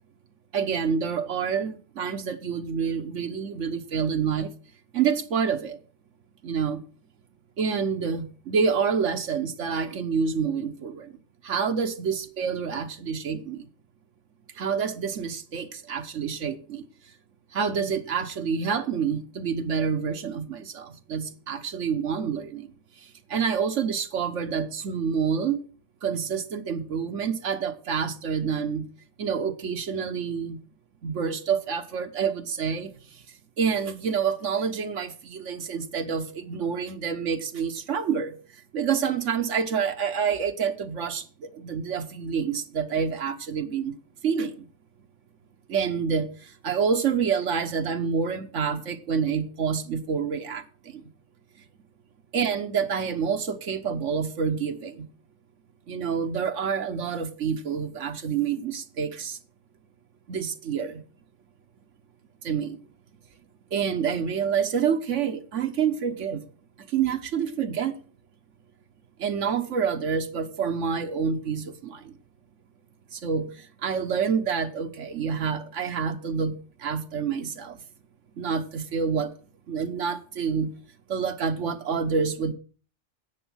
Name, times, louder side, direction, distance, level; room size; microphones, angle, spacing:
voice 1, 0.5-4.5 4.9-5.8 6.4-6.8 7.6-11.1 11.4-13.6 14.6-16.8 17.5-22.7 23.3-25.6 26.0-28.9 29.2-30.6 31.0-32.9 33.6-38.3 38.7-43.9 44.2-44.7 45.7-46.3 46.6-51.0 52.3-55.1 55.9-59.4 60.3-61.0 62.4-62.8 63.7-66.4 66.9-67.9 69.2-72.1 73.1-73.5 73.8-77.8 78.4-79.3 79.7-80.7 81.1-82.5, right 6 dB, 85° right, 1.4 m, -27 dB
10.5 x 8.1 x 6.2 m
omnidirectional pair, 1.2 m